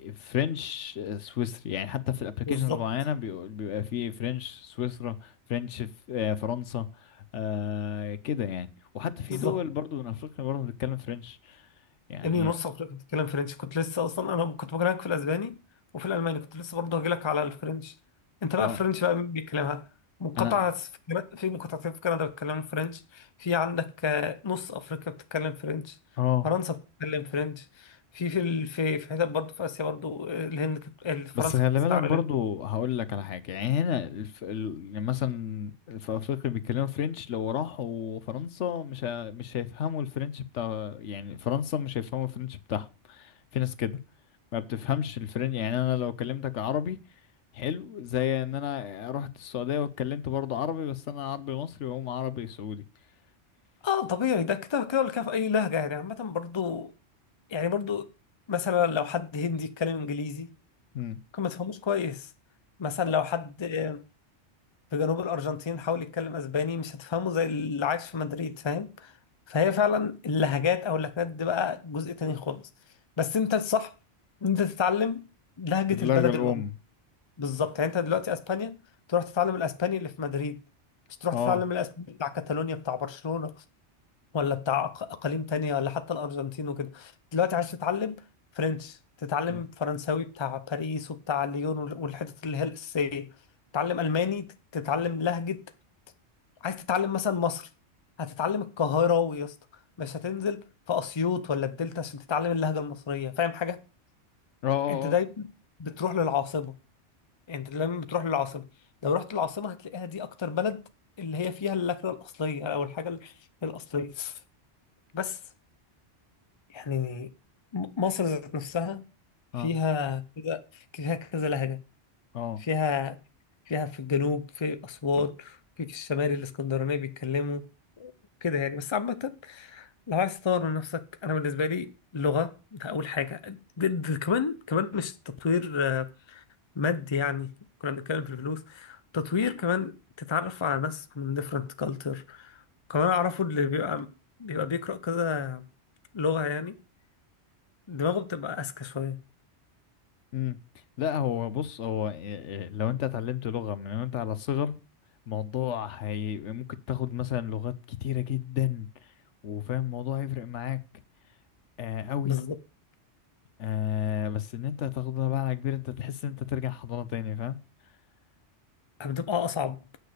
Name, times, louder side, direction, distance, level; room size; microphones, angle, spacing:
voice 1, 0.0-8.7 8.9-11.6 12.1-12.6 18.6-18.8 20.4-20.6 26.2-26.5 31.3-44.0 44.5-47.0 47.5-52.8 60.9-61.2 75.9-76.7 81.3-81.6 89.5-89.6 104.6-105.2 119.5-119.7 122.3-122.6 150.3-150.6 151.0-154.8 155.3-158.9 159.4-160.8 161.8-162.4 163.6-167.6, left 10 dB, 90° left, 1.1 m, -31 dB
voice 2, 2.5-2.8 9.3-9.6 12.2-15.5 15.9-17.9 18.4-19.8 20.2-20.8 21.1-26.0 26.4-31.5 31.9-32.2 53.8-56.9 57.5-58.1 58.5-60.5 61.3-62.3 62.8-64.0 64.9-69.1 69.5-72.6 73.2-73.9 74.4-75.3 75.6-76.5 77.4-78.8 79.1-80.6 81.2-83.5 84.3-88.2 88.6-93.3 93.7-95.6 96.6-97.7 98.2-99.5 100.0-103.8 104.9-105.5 105.8-106.7 107.5-108.6 109.0-110.8 111.2-113.3 113.6-114.3 115.1-115.4 116.7-117.3 117.7-119.0 119.6-120.6 120.9-121.8 122.6-123.2 123.7-127.6 128.0-128.1 128.4-136.4 136.8-137.5 137.8-142.6 142.9-144.1 144.4-145.6 146.1-146.8 147.9-149.2 162.2-162.6 169.0-169.8, left 6 dB, 30° left, 0.6 m, -29 dB
8.3 x 6.5 x 6.5 m
omnidirectional pair, 1.2 m